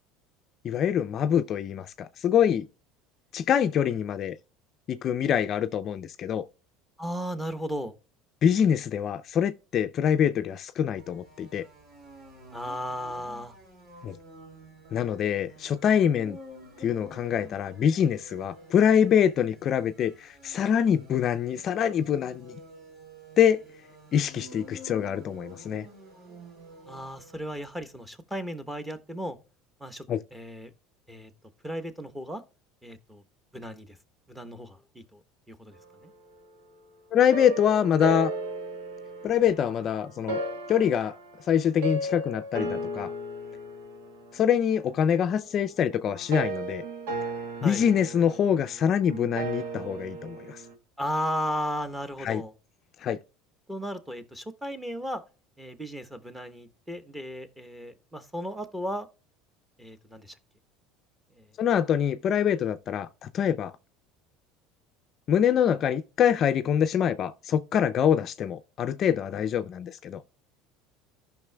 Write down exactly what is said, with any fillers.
いわゆるマブと言いますか、すごい近い距離にまで行く未来があると思うんですけど、ああ、なるほど。ビジネスではそれってプライベートには少ないと思っていて、ああ、もう、なので、初対面っていうのを考えたら、ビジネスはプライベートに比べてさらに無難に、さらに無難にって意識していく必要があると思いますね。ああ、それはやはりその初対面の場合であっても、まあ、しょはい。えーえーと、プライベートの方が、えっと、無難にです。無難の方がいいということですかね？プライベートはまだプライベートはまだその距離が最終的に近くなったりだとか、それにお金が発生したりとかはしないので、ビはい。ジネスの方がさらに無難に行った方がいいと思います。ああ、なるほはい。ど。はい。となると、えっと、初対面は、えービジネスは無難に行って、で、えーまあ、その後は、えっと、何でしたっけ？えその後にプライベートだったら、例えば、胸の中に一回入り込んでしまえば、そっから我を出してもある程度は大丈夫なんですけど、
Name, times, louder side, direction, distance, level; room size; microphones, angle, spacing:
voice 1, 0.6-2.7 3.3-4.3 4.9-6.4 8.4-11.6 14.0-14.2 14.9-16.4 16.8-22.6 23.4-23.6 24.1-25.9 30.1-30.2 37.1-38.3 39.2-40.4 40.7-41.1 41.5-43.1 44.3-46.8 47.6-50.6 52.2-52.4 53.0-53.2 61.6-63.7 65.3-70.2, left 8 dB, 40° left, 0.4 m, -25 dB
voice 2, 7.0-7.9 12.5-13.5 26.9-29.4 29.8-30.0 30.3-30.7 31.1-31.3 31.6-32.4 32.8-33.2 33.5-34.0 34.3-35.2 35.5-36.1 47.6-47.9 51.0-52.5 53.7-55.2 55.6-59.1 59.8-60.3 61.3-61.5, equal, 5° right, 1.2 m, -35 dB
sound 1, 11.0-27.6, right 1 dB, 50° right, 3.6 m, -49 dB
sound 2, 37.3-50.7, right 2 dB, 85° right, 1.4 m, -36 dB
14.0 x 5.8 x 2.2 m
supercardioid pair, 125°, 0 cm